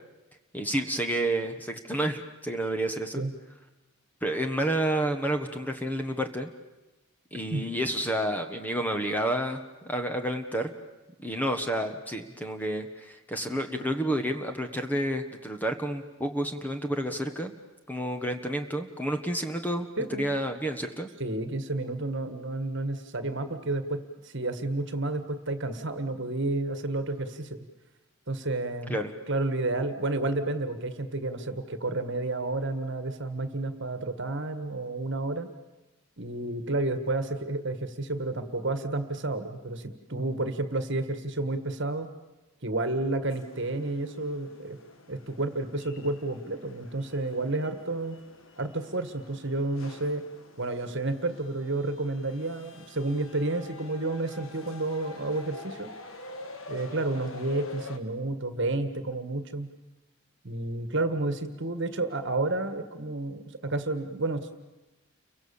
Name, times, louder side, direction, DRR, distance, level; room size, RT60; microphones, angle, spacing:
voice 1, 0.5-3.2 4.2-6.5 7.3-10.7 11.2-17.5 17.9-21.1 28.9-29.1, right 1 dB, 5° left, 6 dB, 1.3 m, -30 dB
voice 2, 20.0-20.3 21.2-27.5 28.3-29.0 29.3-35.5 36.2-42.1 42.6-44.8 45.1-48.2 48.6-50.3 50.6-55.9 56.7-59.7 60.4-64.6, right 2 dB, 55° right, 9 dB, 1.8 m, -31 dB
sound 1, 43.3-58.0, left 2 dB, 65° left, 1.9 m, -47 dB
30.0 x 23.5 x 7.2 m, 1.1 s
head